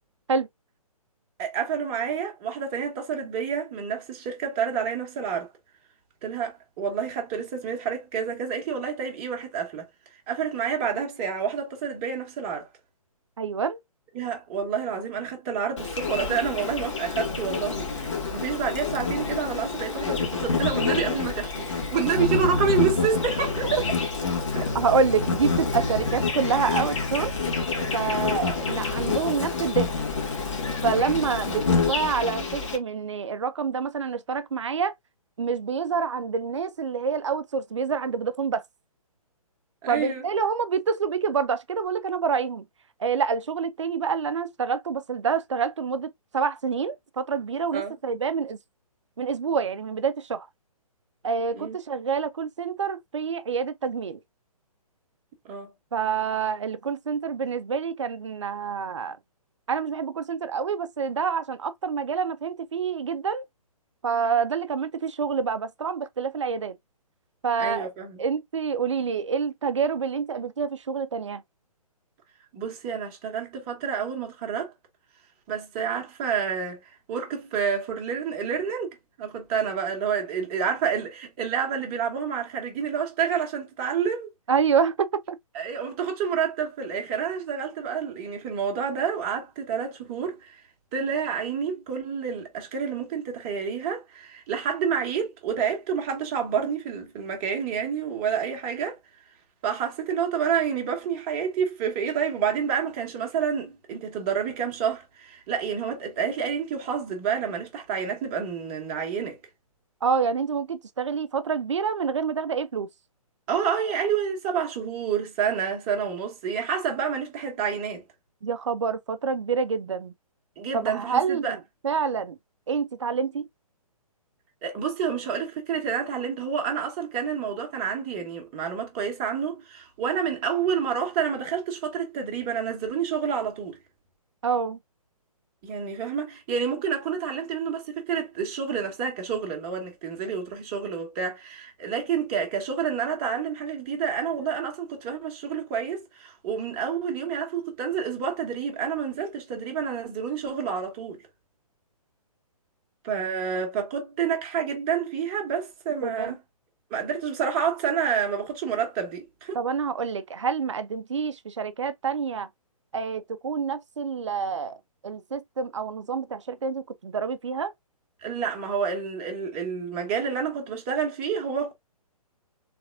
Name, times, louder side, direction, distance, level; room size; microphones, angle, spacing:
voice 1, 1.4-5.5 6.2-9.9 10.3-12.7 14.1-23.9 24.5-24.7 31.0-31.2 39.8-40.3 47.7-47.9 51.5-51.8 55.4-55.7 67.6-68.2 72.5-74.7 75.5-76.8 77.1-78.9 79.2-84.3 85.5-90.6 90.9-99.0 99.6-109.4 113.5-118.0 120.6-121.5 124.6-133.8 135.6-151.2 153.0-156.4 156.9-159.6 168.2-171.7, right 7 dB, 20° right, 1.2 m, -28 dB
voice 2, 13.4-13.8 24.7-27.3 27.9-29.9 30.8-34.9 35.4-38.6 39.9-42.7 43.0-48.6 49.2-50.5 51.2-54.2 55.9-59.2 59.7-63.4 64.0-66.7 67.4-67.9 68.2-71.4 84.5-85.4 110.0-112.9 118.4-120.1 120.7-121.6 121.8-122.4 122.7-123.5 134.4-134.8 156.0-156.4 159.5-162.5 162.9-164.8 165.0-167.7, right 6 dB, 55° right, 0.5 m, -27 dB
Insect, 15.8-32.8, left 4 dB, 50° left, 1.6 m, -27 dB
4.0 x 3.3 x 2.5 m
figure-of-eight pair, 130°, 19 cm